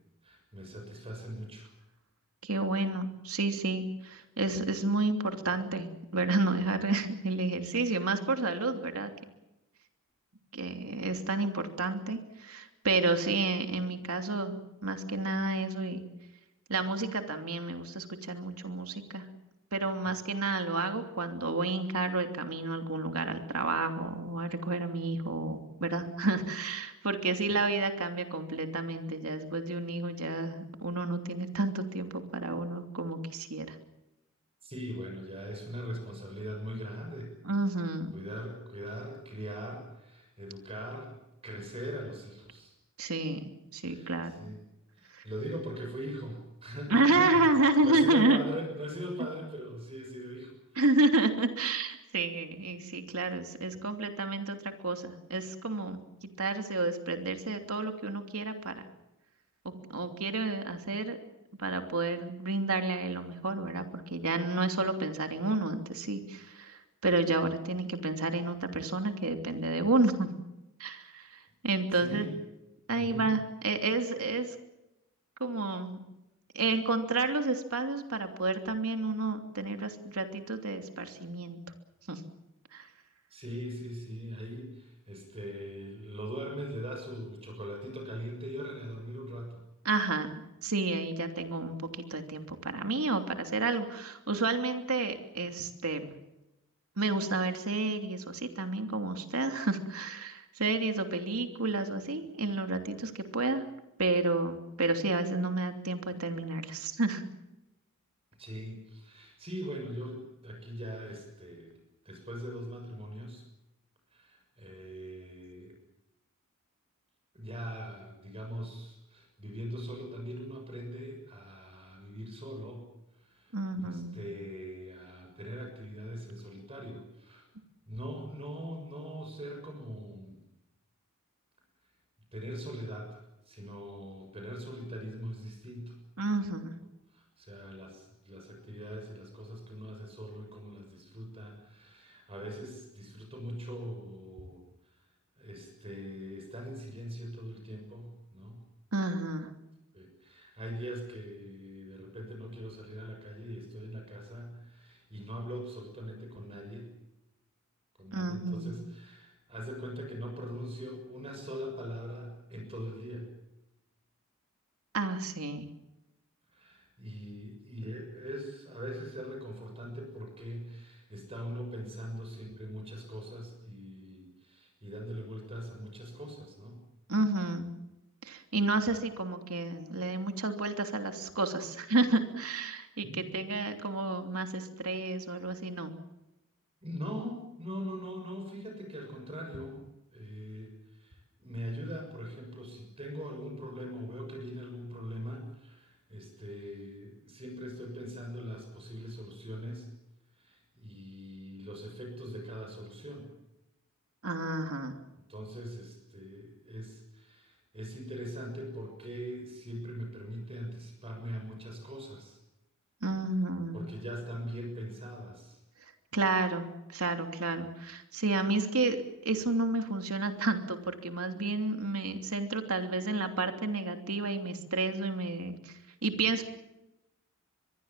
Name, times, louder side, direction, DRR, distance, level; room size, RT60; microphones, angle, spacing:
voice 1, 0.2-1.7 34.6-37.3 38.1-41.2 41.4-42.7 43.8-44.6 44.9-47.5 47.8-50.8 71.9-72.4 72.9-73.3 83.3-89.6 108.4-111.7 112.0-113.4 114.1-115.8 117.3-122.9 123.2-127.5 127.9-130.4 132.3-136.0 137.1-145.0 145.4-148.6 149.9-156.9 158.0-163.3 166.5-176.8 183.0-183.4 186.8-189.9 190.1-199.9 200.4-203.3 205.3-212.4 213.7-215.6, equal, 25° right, 4 dB, 6.7 m, -41 dB
voice 2, 2.4-9.1 10.5-16.0 16.7-19.3 19.7-33.7 37.4-38.1 43.0-43.4 43.7-44.3 45.1-45.2 46.9-48.4 50.8-58.8 59.6-61.2 61.6-70.3 70.8-72.3 72.9-74.5 75.4-76.0 76.5-81.6 82.1-82.2 82.7-82.9 89.8-96.1 97.0-103.6 104.0-107.2 123.5-124.2 136.2-136.7 148.9-149.5 158.1-158.7 164.9-165.6 177.1-177.7 178.2-185.9 204.2-204.9 213.0-213.8 216.1-225.7 226.0-226.4, right 2 dB, 85° right, 6 dB, 3.0 m, -30 dB
24.5 x 22.0 x 7.5 m, 0.90 s
head